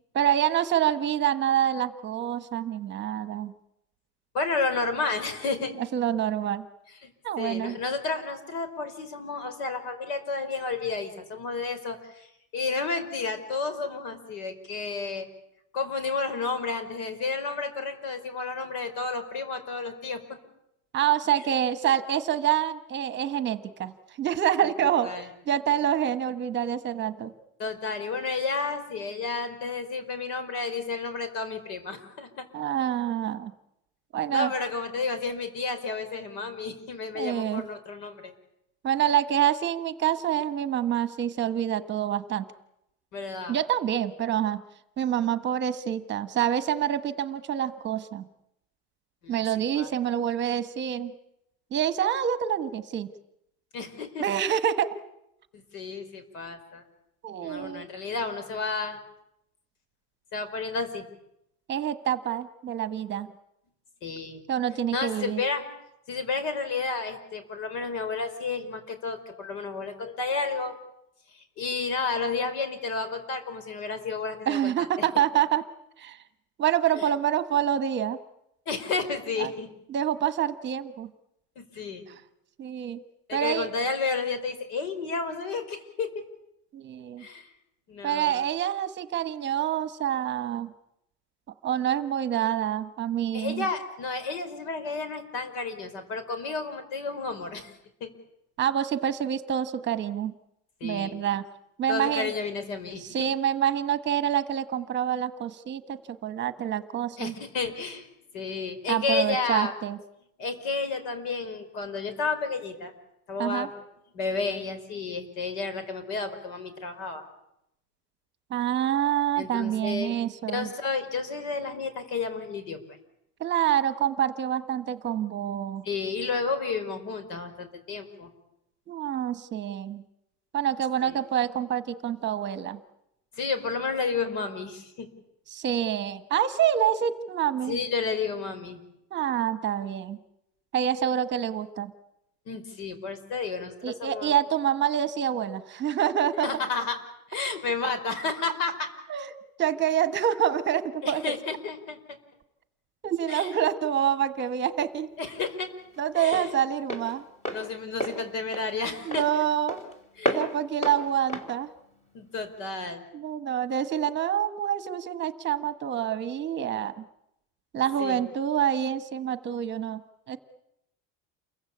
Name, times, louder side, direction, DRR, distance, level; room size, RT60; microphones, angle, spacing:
voice 1, 0.1-3.5 5.9-6.7 7.2-7.8 20.9-23.9 24.2-25.1 25.5-27.3 32.5-33.5 34.1-34.5 37.1-37.7 38.8-42.5 43.5-44.6 45.0-48.3 49.3-51.1 51.7-53.1 54.2-55.0 57.2-57.8 61.7-63.3 64.5-65.4 74.5-75.6 76.0-76.2 76.6-78.2 79.4-79.5 79.9-81.1 82.6-83.0 83.3-83.7 86.7-87.2 88.0-90.7 91.6-93.6 98.6-100.3 100.8-101.4 101.8-102.3 103.0-107.3 108.9-110.0 113.4-113.7 118.5-120.7 123.4-125.8 128.9-130.0 130.5-132.8 135.5-137.8 139.1-140.2 140.7-141.9 143.8-146.5 149.1-149.3 149.6-151.2 153.0-155.1 156.0-157.2 159.0-159.8 160.3-161.7 163.1-167.0 167.7-170.0 170.3-170.4, right 10 dB, 30° right, 11 dB, 1.2 m, -26 dB
voice 2, 4.3-5.7 7.0-7.1 7.4-12.3 12.5-15.3 15.7-20.2 21.4-21.5 24.6-24.7 25.0-25.3 27.6-32.5 34.3-38.3 43.1-43.6 49.2-49.4 49.7-49.9 53.7-54.2 55.5-56.8 57.4-59.0 60.3-61.0 64.0-64.4 64.9-65.6 66.1-70.7 71.3-75.1 76.9-77.1 78.6-79.7 81.5-82.0 83.3-86.2 87.2-87.5 87.9-88.4 93.3-97.7 98.0-98.1 100.8-101.2 101.9-103.3 107.2-108.1 108.3-109.7 110.4-112.9 113.3-113.7 114.1-117.2 119.3-120.2 120.5-122.8 125.8-128.3 131.0-131.2 133.3-135.1 137.7-138.8 142.5-144.3 146.4-147.0 147.3-148.9 151.0-152.2 153.3-153.5 155.2-155.7 156.1-156.6 157.5-159.2 160.2-160.4 162.1-163.0 168.0-168.2, left 4 dB, 85° left, 10 dB, 5.2 m, -31 dB
Walk footsteps, 154.0-162.7, left 1 dB, 20° left, 3.4 m, -35 dB
29.0 x 22.5 x 8.6 m, 0.80 s
cardioid pair, 175°, 37 cm